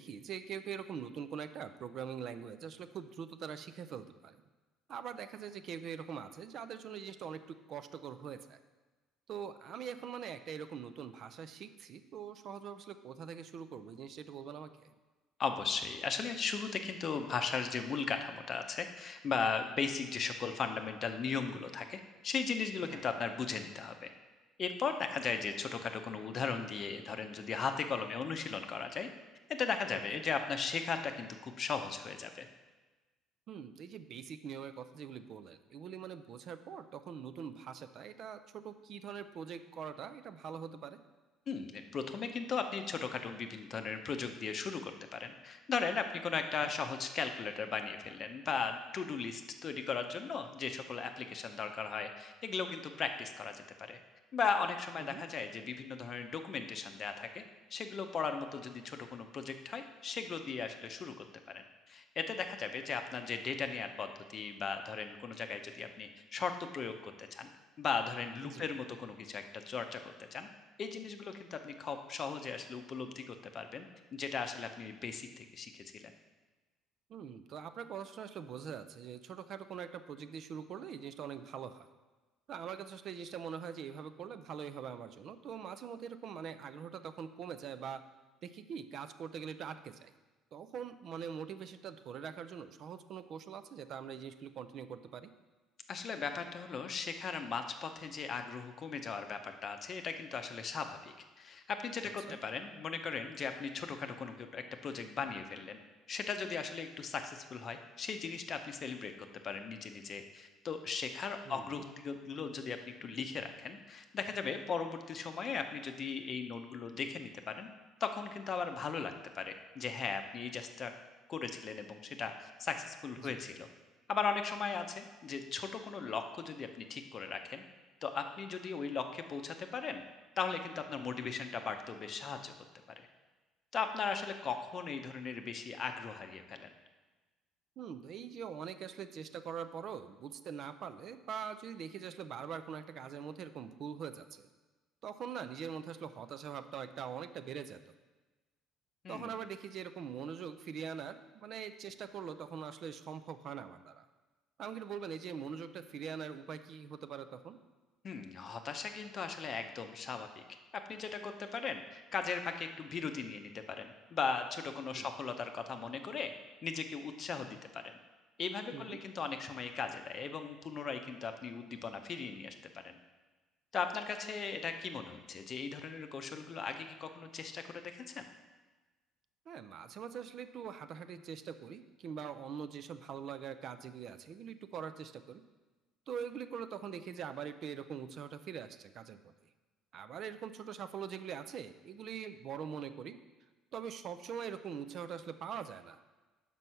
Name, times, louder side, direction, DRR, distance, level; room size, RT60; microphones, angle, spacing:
voice 1, 0.0-4.4 4.9-8.6 9.3-14.9 22.9-23.0 33.5-41.0 46.6-46.7 55.1-55.2 68.4-68.7 77.1-81.9 82.5-88.0 88.4-90.1 90.5-95.3 102.3-102.4 111.5-111.8 123.2-123.4 137.8-144.5 145.0-147.8 149.1-154.1 154.6-157.6 164.9-165.1 168.7-169.0 179.5-185.4 186.1-189.2 189.9-193.2 193.7-196.0, right 7 dB, 50° right, 12 dB, 0.4 m, -43 dB
voice 2, 15.4-24.1 24.6-29.1 29.5-32.5 41.5-54.0 54.3-57.4 57.7-67.5 67.8-70.5 70.8-73.9 74.1-76.1 95.9-105.8 106.1-109.1 109.4-117.7 118.0-120.9 121.3-123.7 124.1-127.6 128.0-130.0 130.4-132.5 133.0-133.1 133.7-136.7 149.0-149.3 158.0-160.3 160.7-166.3 166.6-167.9 168.4-172.5 172.8-173.0 173.7-178.2, left 5 dB, 40° left, 7 dB, 0.6 m, -38 dB
6.1 x 5.4 x 5.6 m, 1.2 s
cardioid pair, 130°, 0 cm